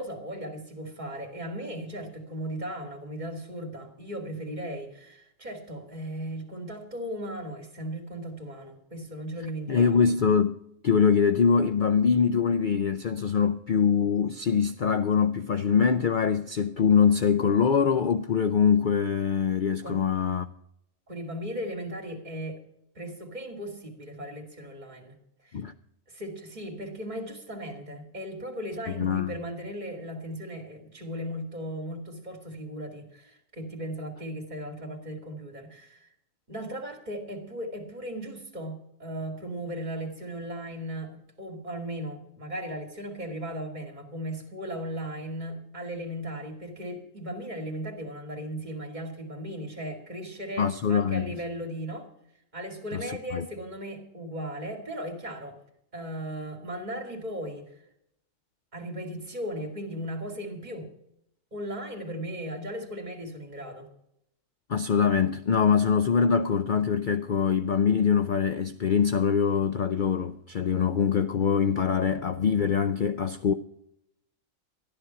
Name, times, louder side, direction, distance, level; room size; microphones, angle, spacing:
voice 1, 0.0-10.0 19.8-20.0 21.1-22.6 22.9-25.2 25.4-25.6 26.1-36.1 36.5-52.1 52.5-55.6 55.9-57.7 58.7-60.9 61.5-63.9, equal, 35° right, 2.6 m, -37 dB
voice 2, 9.7-10.6 10.8-20.5 25.5-25.7 29.0-29.3 50.6-51.3 53.0-53.5 64.7-73.5, left 6 dB, 55° left, 0.6 m, -23 dB
14.0 x 11.0 x 5.8 m
omnidirectional pair, 1.4 m